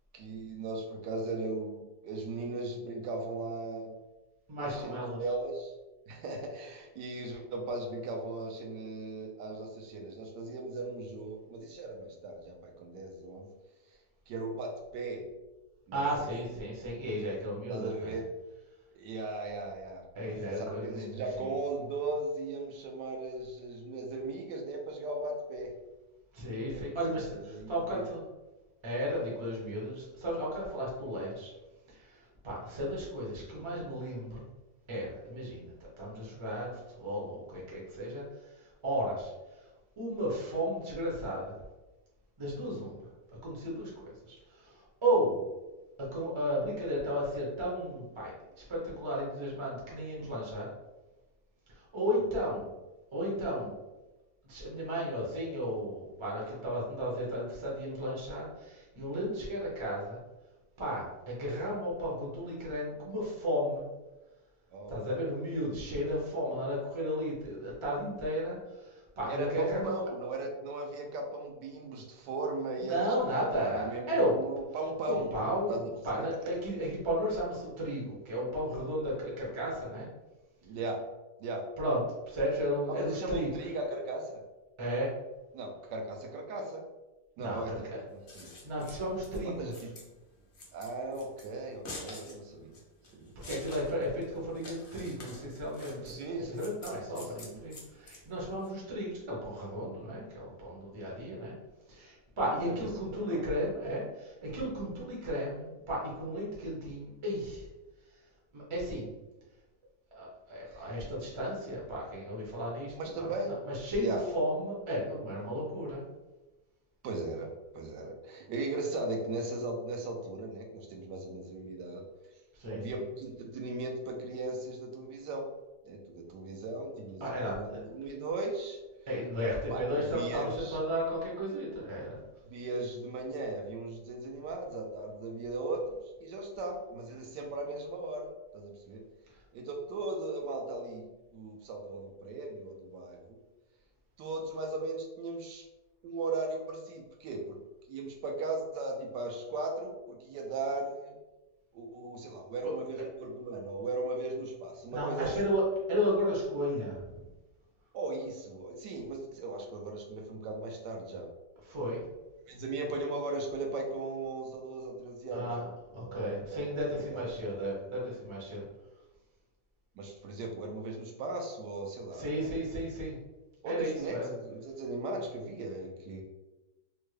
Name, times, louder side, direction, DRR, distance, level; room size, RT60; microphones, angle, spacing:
voice 1, 0.1-4.0 4.6-5.7 6.1-13.5 14.3-15.2 15.9-16.3 17.7-18.3 18.9-25.7 26.7-26.8 27.2-28.1 64.7-65.2 69.2-73.4 73.6-75.3 75.7-75.9 76.2-76.3 80.6-81.0 81.4-81.6 82.9-84.4 85.5-86.8 87.4-88.5 89.6-89.9 90.7-92.8 93.1-93.3 95.9-96.6 97.1-97.6 102.5-102.6 103.0-103.4 110.7-110.9 112.9-113.5 114.0-114.2 117.0-117.5 117.7-122.1 122.7-125.5 125.9-128.8 129.7-130.8 132.4-139.0 139.5-141.0 141.3-143.4 144.2-145.6 146.0-147.6 147.9-151.2 151.7-155.3 157.9-161.3 162.5-167.9 170.0-172.6 173.6-176.2, right 2 dB, 80° right, 2 dB, 1.2 m, -37 dB
voice 2, 4.5-5.2 15.9-18.2 20.1-21.5 26.3-28.2 28.8-31.5 31.9-34.4 34.9-38.2 38.6-39.3 40.0-41.6 42.4-43.0 43.4-45.4 46.0-50.7 51.7-52.7 53.1-53.7 54.4-60.2 60.8-63.9 64.9-70.0 72.8-74.4 75.0-80.1 81.8-83.5 84.8-85.1 87.4-88.0 88.6-89.7 93.3-96.1 96.5-101.5 101.9-107.7 108.5-109.1 110.1-113.3 113.6-116.0 122.6-123.0 127.2-127.5 129.1-132.2 154.9-155.6 155.9-157.2 161.7-162.0 165.3-165.6 165.9-168.6 172.1-173.2 173.6-174.3, equal, 30° right, -5 dB, 0.6 m, -34 dB
Scissors, 88.1-98.7, left 2 dB, 75° left, 0.4 m, -48 dB
3.4 x 2.1 x 3.2 m, 1.1 s
omnidirectional pair, 1.9 m